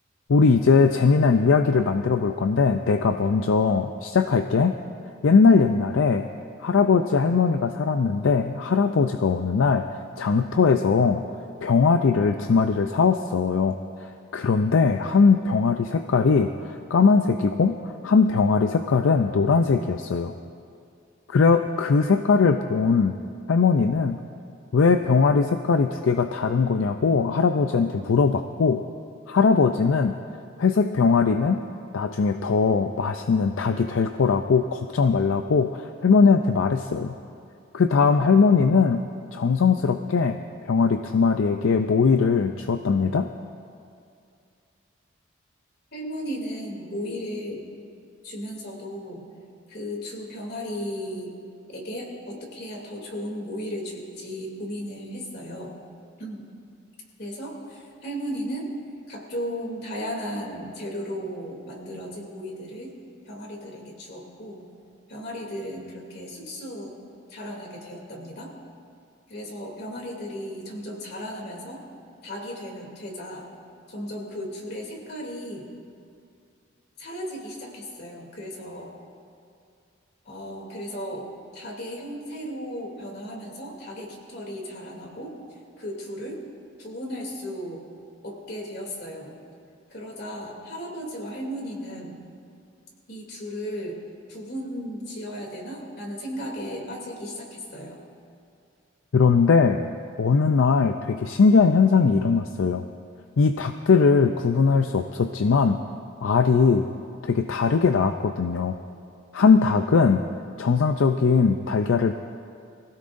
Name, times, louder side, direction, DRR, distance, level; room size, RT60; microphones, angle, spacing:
voice 1, 0.3-4.8 5.2-6.3 6.6-11.3 11.6-13.8 14.3-20.3 21.3-23.2 23.5-24.2 24.7-28.8 29.3-30.1 30.6-31.6 31.9-37.1 37.7-39.0 39.3-43.3 99.1-99.8 100.2-102.9 103.4-105.8 106.2-106.9 107.2-108.8 109.3-110.2 110.6-112.1, left 5 dB, 75° left, 7 dB, 0.5 m, -20 dB
voice 2, 45.9-47.6 48.2-49.2 49.7-51.3 51.7-55.7 56.2-56.4 57.2-58.7 59.1-62.9 63.3-64.6 65.1-66.9 67.3-68.5 69.3-71.8 72.2-73.5 73.9-75.7 77.0-78.9 80.2-81.3 81.5-85.3 85.8-86.4 86.8-87.8 88.2-89.3 89.9-92.2 93.1-94.0 94.3-98.0, equal, 55° left, -1 dB, 2.8 m, -35 dB
23.5 x 16.0 x 2.6 m, 2.4 s
head